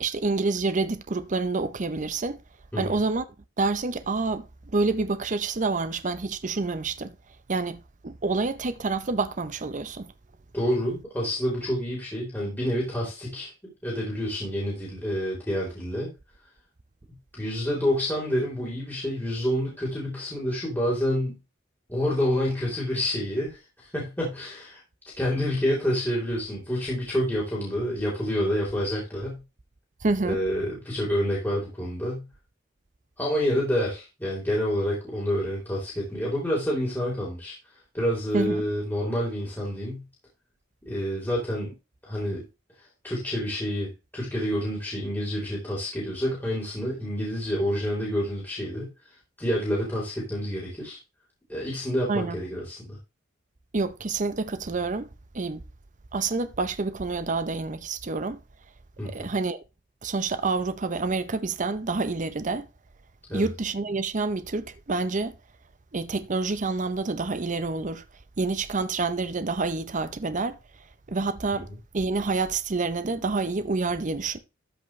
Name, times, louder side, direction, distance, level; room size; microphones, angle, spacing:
voice 1, 0.0-2.4 2.8-3.2 3.6-7.1 7.5-10.1 30.0-30.4 38.3-38.7 52.1-52.4 53.7-55.6 56.1-58.4 59.0-59.6 60.0-62.7 63.3-65.3 65.9-68.0 68.4-70.6 71.1-71.7 71.9-74.4, right 3 dB, 40° right, 0.7 m, -28 dB
voice 2, 10.5-13.5 13.8-16.1 17.3-21.4 21.9-23.6 23.9-24.8 25.2-29.4 30.2-32.3 33.2-37.6 37.9-40.1 40.9-41.7 42.0-42.4 43.0-48.9 49.4-51.0 51.5-53.0 59.0-59.3 63.3-63.5 71.5-71.6, equal, 10° left, 3.9 m, -28 dB
13.0 x 6.1 x 3.2 m
head